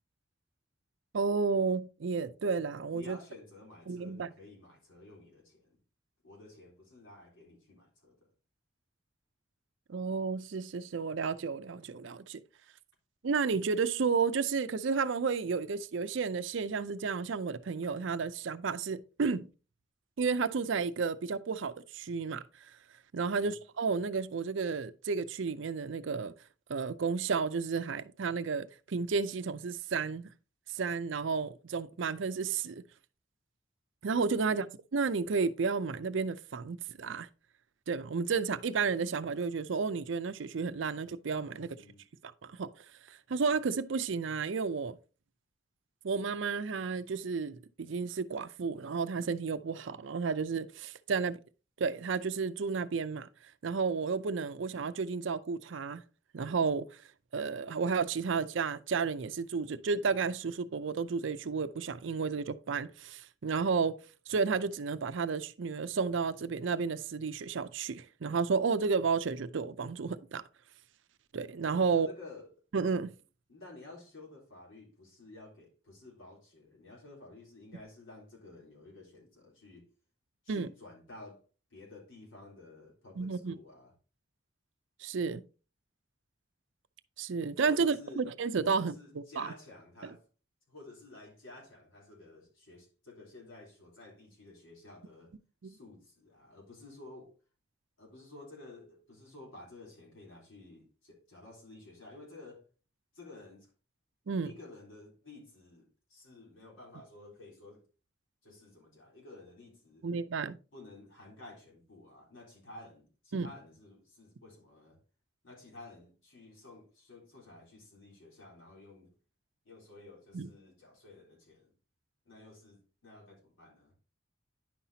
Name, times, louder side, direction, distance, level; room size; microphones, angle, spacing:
voice 1, 1.1-3.2 3.9-4.3 9.9-12.4 13.2-19.5 20.2-22.4 23.1-26.3 26.7-30.3 30.7-32.8 34.0-37.3 37.9-41.8 42.2-42.7 43.1-45.0 46.0-51.4 51.8-53.3 53.6-56.0 56.3-56.9 57.3-64.0 64.3-70.4 71.3-72.1 72.7-73.1 80.5-80.7 83.2-83.6 85.0-85.4 87.2-88.9 89.4-89.5 95.6-95.8 104.3-104.5 110.0-110.6 113.3-113.5 120.3-120.5, right 5 dB, 70° right, 0.5 m, -32 dB
voice 2, 2.9-5.8 6.2-8.3 23.3-23.5 34.4-34.7 41.5-42.0 71.8-72.5 73.5-79.9 80.4-81.4 81.7-83.9 87.7-88.3 88.6-90.2 90.7-95.3 95.6-97.3 98.0-102.7 103.1-103.7 104.4-107.8 108.4-110.1 110.7-115.0 115.4-119.1 119.7-121.7 122.3-123.9, left 2 dB, 75° left, 3.5 m, -52 dB
10.0 x 5.7 x 2.8 m
head